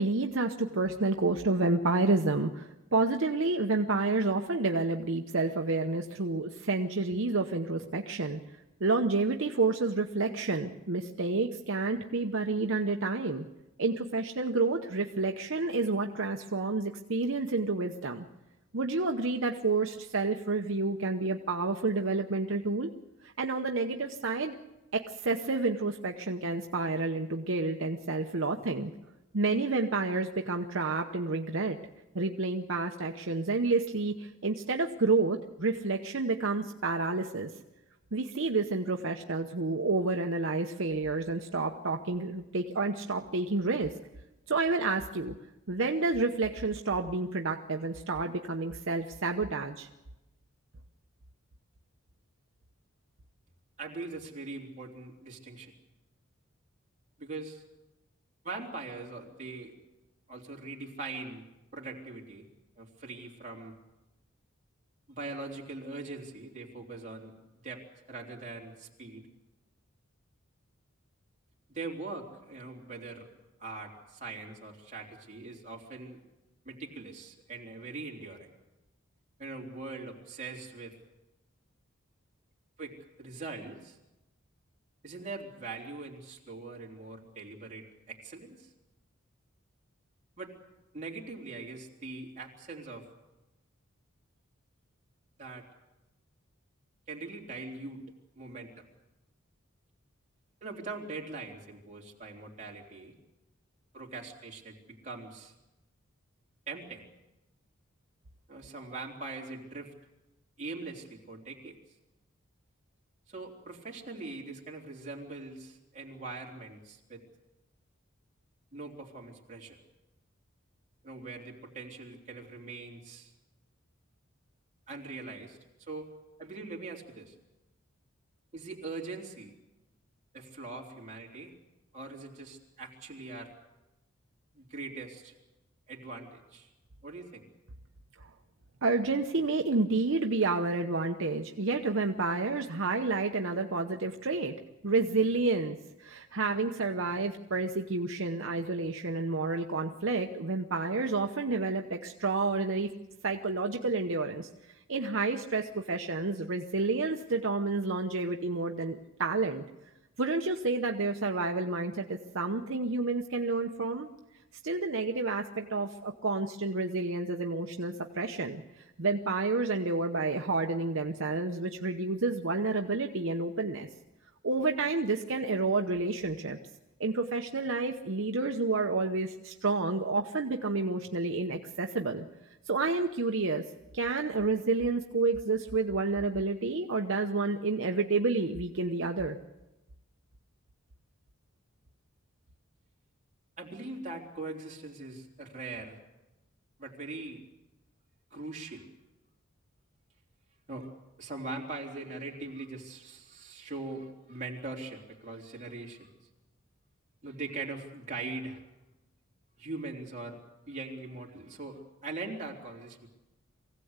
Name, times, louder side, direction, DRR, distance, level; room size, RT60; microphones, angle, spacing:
voice 1, 0.0-8.4 8.8-13.5 13.8-18.3 18.7-22.9 23.2-24.5 24.9-28.9 29.3-31.8 32.1-37.5 38.1-43.9 44.5-45.3 45.7-49.9 138.2-138.3 138.8-144.5 144.8-152.9 153.2-154.5 154.9-159.6 160.2-164.1 164.6-168.6 169.0-173.9 174.4-176.6 177.0-182.2 182.7-183.6 183.9-189.4, right 3 dB, 65° right, 4 dB, 0.9 m, -29 dB
voice 2, 53.8-55.7 57.2-57.6 58.4-59.7 60.3-61.5 61.7-62.4 62.8-63.8 65.1-67.3 67.6-67.8 68.1-69.3 71.7-73.3 73.6-76.2 76.7-78.5 79.4-81.0 82.8-84.0 85.0-88.7 90.4-90.5 90.9-93.1 95.4-95.6 97.1-98.0 98.4-98.8 100.6-103.1 103.9-105.5 106.7-107.0 108.5-109.9 110.6-111.8 113.3-117.2 118.7-119.8 121.0-123.3 124.9-126.1 126.4-127.3 128.5-129.5 130.3-131.5 131.9-133.5 134.5-135.3 135.9-136.7 137.0-137.5 193.6-196.0 196.8-197.4 198.3-198.9 200.7-200.9 201.2-206.1 207.2-208.7 209.6-210.4 210.7-213.1, right 3 dB, 35° right, -2 dB, 3.6 m, -41 dB
23.5 x 16.5 x 8.1 m, 0.99 s
head